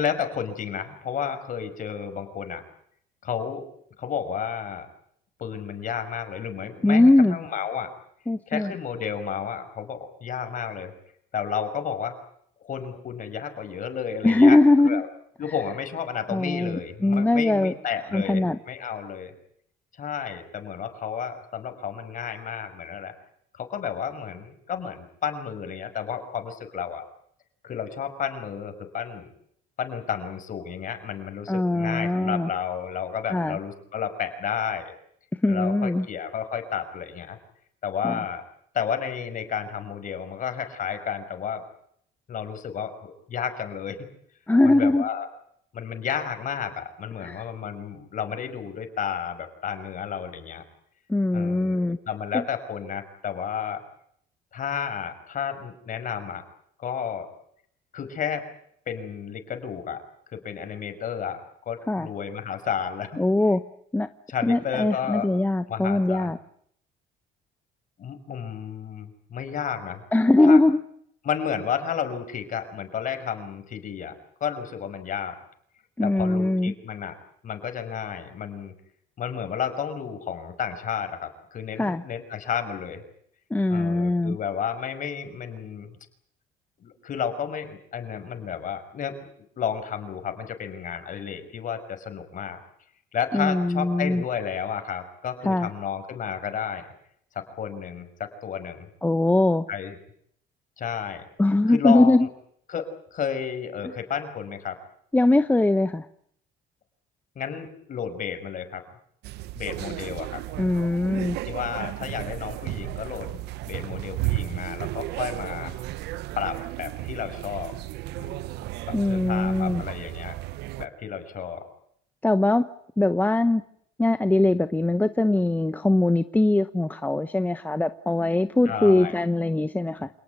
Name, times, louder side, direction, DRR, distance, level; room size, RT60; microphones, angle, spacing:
voice 1, 0.0-2.6 3.2-3.7 4.0-4.9 5.4-7.9 8.5-10.9 11.3-12.2 12.6-15.1 15.4-19.3 20.0-23.1 23.5-27.1 27.6-29.3 29.8-34.9 35.5-37.4 37.8-38.4 38.7-41.6 42.3-44.1 44.6-45.3 45.7-50.6 51.3-53.8 54.5-56.4 56.8-57.3 57.9-58.5 58.9-60.0 60.3-63.2 64.3-65.3 65.7-66.3 68.0-70.0 70.4-70.6 71.2-75.4 76.0-77.2 77.4-78.7 79.2-83.0 83.7-86.0 86.8-89.3 89.6-92.6 93.1-96.9 97.3-98.9 99.7-100.0 100.8-101.2 101.7-102.3 102.7-104.8 107.4-108.8 109.5-110.4 111.4-113.4 113.7-115.8 116.4-117.8 118.2-118.4 118.9-120.4 120.8-121.6 128.7-129.1, left 8 dB, 50° left, 8 dB, 5.8 m, -32 dB
voice 2, 6.8-7.4 8.3-8.7 14.2-15.0 16.3-17.7 18.1-18.6 31.5-32.5 33.3-33.6 35.4-36.1 38.0-38.2 44.5-45.1 47.2-47.4 51.1-52.0 52.3-52.4 61.9-62.1 63.2-63.6 63.9-64.1 64.4-66.4 70.1-70.8 76.0-76.7 81.8-82.0 83.5-84.4 93.3-94.2 95.4-95.7 99.0-99.6 101.4-102.3 105.1-106.1 110.6-111.4 118.9-119.8 122.2-122.7 123.0-123.6 124.0-130.1, left 2 dB, 10° left, 10 dB, 1.0 m, -21 dB
sound 1, 109.2-120.9, right 17 dB, 85° right, 1.0 m, -33 dB
28.0 x 19.0 x 9.5 m, 0.69 s
cardioid pair, 110°, 17 cm